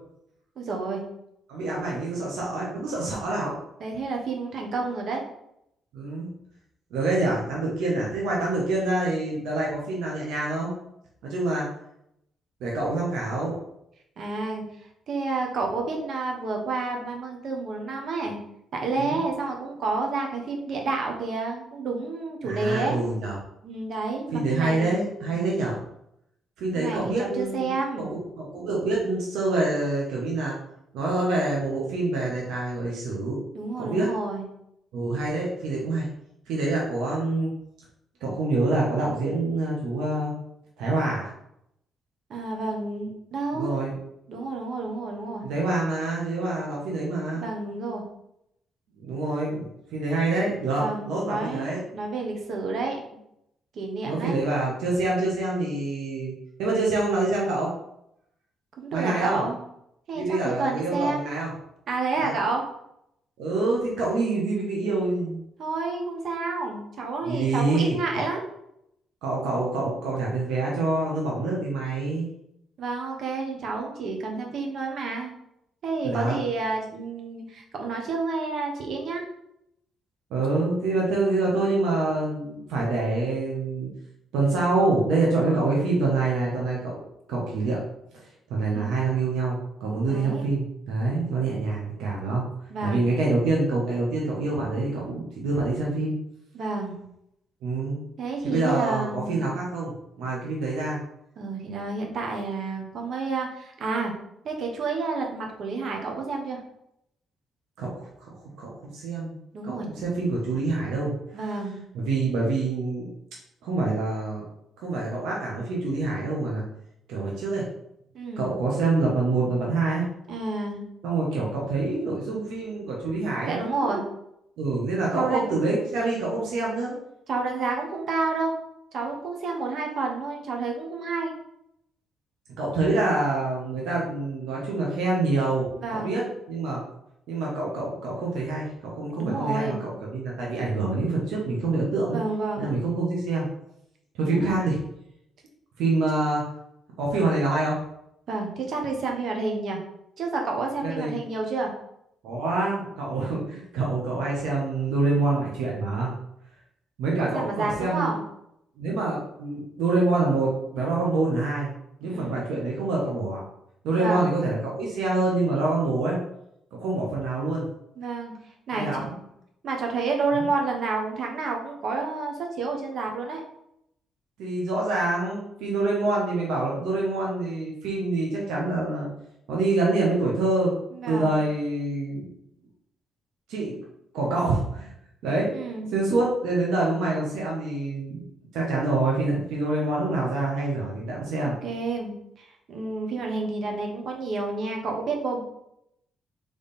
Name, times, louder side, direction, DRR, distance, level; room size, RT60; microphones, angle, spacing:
voice 1, 0.6-1.0 3.8-5.2 14.2-14.6 15.1-18.4 18.7-23.0 23.6-25.0 25.3-25.5 26.7-28.1 33.5-34.4 42.3-43.7 44.3-45.4 47.4-48.0 50.8-53.0 53.7-54.3 58.8-59.6 60.1-61.3 61.9-62.7 65.6-68.4 72.8-75.3 75.8-79.3 88.7-88.9 90.1-90.4 92.7-93.1 96.5-97.0 98.2-99.4 101.4-104.1 104.4-106.6 109.5-109.9 111.3-111.8 118.1-118.5 120.3-120.8 123.4-124.0 125.1-125.6 127.3-128.5 128.9-131.3 135.8-136.2 139.2-139.8 142.1-142.7 144.3-144.6 148.3-149.8 150.2-151.7 157.0-158.2 162.0-162.4 163.9-164.3 168.0-168.3 168.7-169.0 169.6-173.4 180.9-181.4 185.5-185.9 191.4-195.4, right 3 dB, 65° right, 1 dB, 1.1 m, -30 dB
voice 2, 1.5-3.5 5.9-6.3 6.9-10.7 11.2-11.7 12.6-13.6 19.0-19.2 22.4-23.3 24.3-25.7 26.6-27.7 28.0-30.5 30.9-33.4 33.8-34.1 34.9-36.1 36.5-37.5 38.2-40.3 40.8-41.3 43.5-43.9 45.4-47.4 49.0-51.8 54.0-56.3 56.6-57.7 58.9-59.4 60.1-61.5 62.2-62.3 63.4-65.4 67.2-68.2 69.2-72.3 76.0-76.4 80.3-83.9 84.3-86.9 87.3-87.8 88.1-92.4 92.8-96.1 97.6-98.0 98.4-101.0 107.8-108.3 108.6-109.3 109.6-111.4 111.9-113.1 113.6-114.4 114.8-116.6 117.1-117.7 118.4-120.0 121.0-124.0 124.6-126.9 132.6-136.2 136.5-136.8 137.3-142.2 142.6-143.5 144.1-144.8 145.8-146.4 147.0-147.7 150.8-151.2 152.2-156.1 157.0-158.1 158.8-161.7 162.0-163.4 163.8-166.2 166.7-167.7 168.7-169.2 170.3-170.5 174.4-179.1 179.5-180.7 181.1-182.3 183.5-183.8 184.1-184.9 185.2-185.5 185.9-188.2 188.5-191.5, right 2 dB, 90° right, -3 dB, 1.0 m, -26 dB
3.6 x 3.3 x 4.1 m, 0.78 s
cardioid pair, 90°, 0 cm